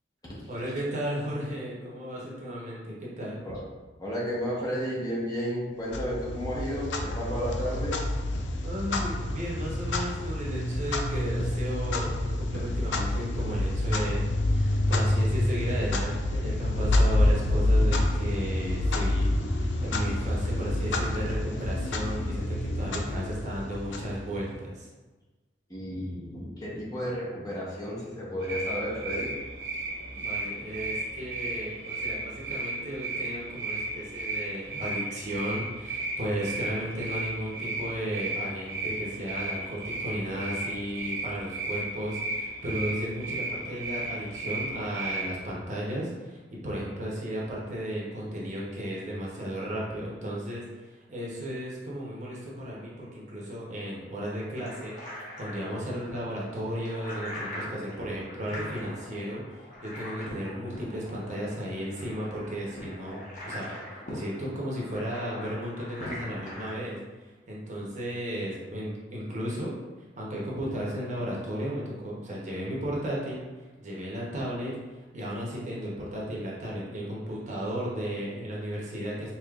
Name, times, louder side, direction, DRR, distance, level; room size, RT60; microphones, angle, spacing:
voice 1, 0.5-3.4 8.6-24.9 30.2-55.0 55.4-69.7 70.2-79.3, equal, 40° right, -5 dB, 0.8 m, -34 dB
voice 2, 4.0-8.0 25.7-29.3, equal, 20° left, -6 dB, 0.8 m, -32 dB
Clock, 5.9-24.6, left 1 dB, 85° left, 0.4 m, -28 dB
sound 1, 28.4-45.3, right 2 dB, 70° right, 0.9 m, -34 dB
sound 2, 54.5-66.8, left 1 dB, 45° left, 1.0 m, -42 dB
4.7 x 2.8 x 2.4 m, 1.2 s
head